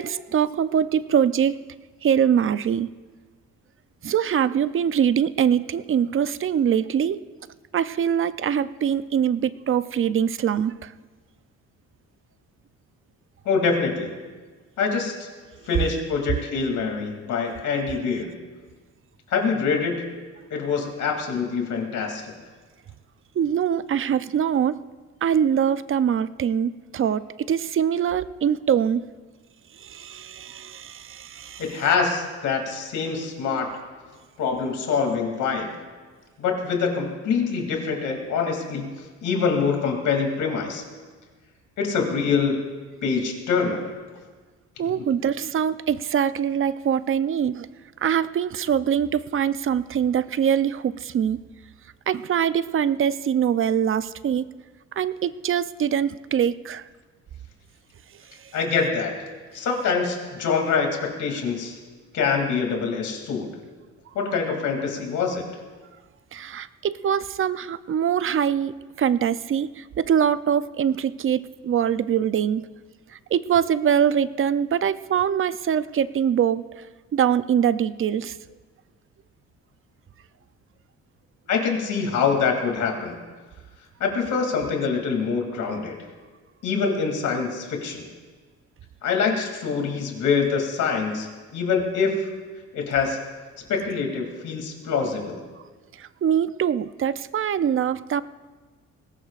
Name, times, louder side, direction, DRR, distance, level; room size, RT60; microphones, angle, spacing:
voice 1, 0.0-1.6 2.0-2.9 4.0-7.2 7.7-10.7 23.4-24.8 25.2-27.2 27.5-29.0 29.9-31.6 44.8-47.7 48.0-51.4 52.1-54.4 55.0-56.8 66.3-68.7 69.0-72.6 73.3-76.6 77.1-78.4 96.2-98.2, right 8 dB, 45° right, 14 dB, 0.6 m, -23 dB
voice 2, 13.4-14.1 14.8-15.3 15.7-18.3 19.3-20.0 20.5-22.3 31.6-33.7 34.4-35.7 36.4-38.9 39.2-40.8 41.8-42.6 43.0-43.9 44.8-45.0 58.5-59.1 59.5-61.8 62.1-63.5 64.1-65.4 81.5-83.2 84.0-86.0 86.6-88.0 89.0-92.3 92.7-93.2 93.7-95.4, left 5 dB, 80° left, 2 dB, 2.8 m, -25 dB
20.5 x 18.0 x 2.5 m, 1.4 s
cardioid pair, 90°, 30 cm